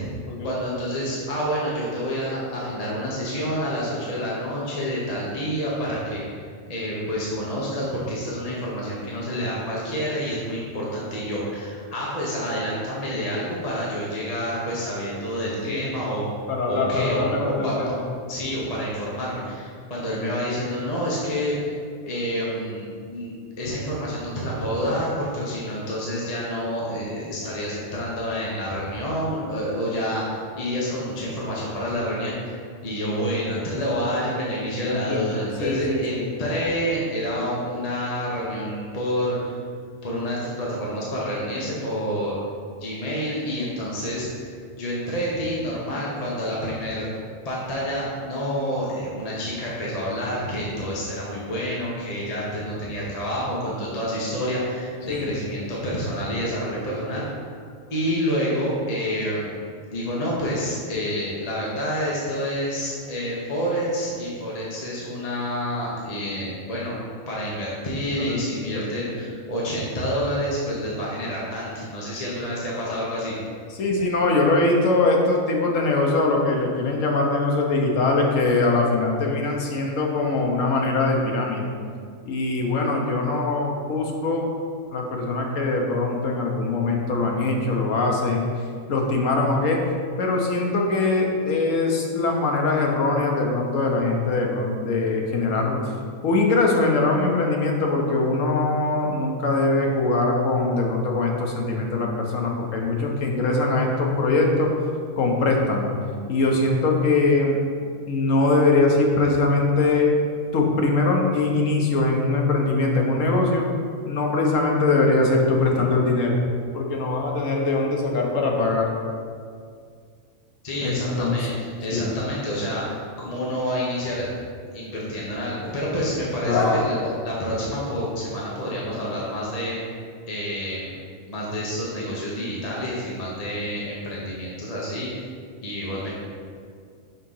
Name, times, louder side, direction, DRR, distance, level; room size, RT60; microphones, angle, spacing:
voice 1, 0.4-6.4 6.7-16.3 16.6-17.9 18.3-21.7 22.1-23.3 23.6-39.6 40.0-42.3 42.8-44.5 44.8-47.1 47.4-57.2 57.9-59.5 59.9-66.9 67.3-73.4 120.6-124.2 124.7-127.0 127.2-129.9 130.3-130.9 131.3-135.1 135.6-136.1, equal, 30° left, -6 dB, 1.0 m, -28 dB
voice 2, 15.7-16.0 16.5-18.0 34.9-35.3 35.6-36.3 55.1-55.3 68.2-69.1 73.8-81.7 82.3-84.5 84.9-88.5 88.9-89.8 90.2-95.9 96.2-104.7 105.2-105.9 106.3-107.6 108.1-110.1 110.5-113.6 114.0-116.4 116.7-118.9 120.8-121.4 121.9-122.1 126.4-126.8, left 3 dB, 70° left, 0 dB, 1.2 m, -22 dB
5.6 x 3.7 x 5.5 m, 2.2 s
omnidirectional pair, 1.4 m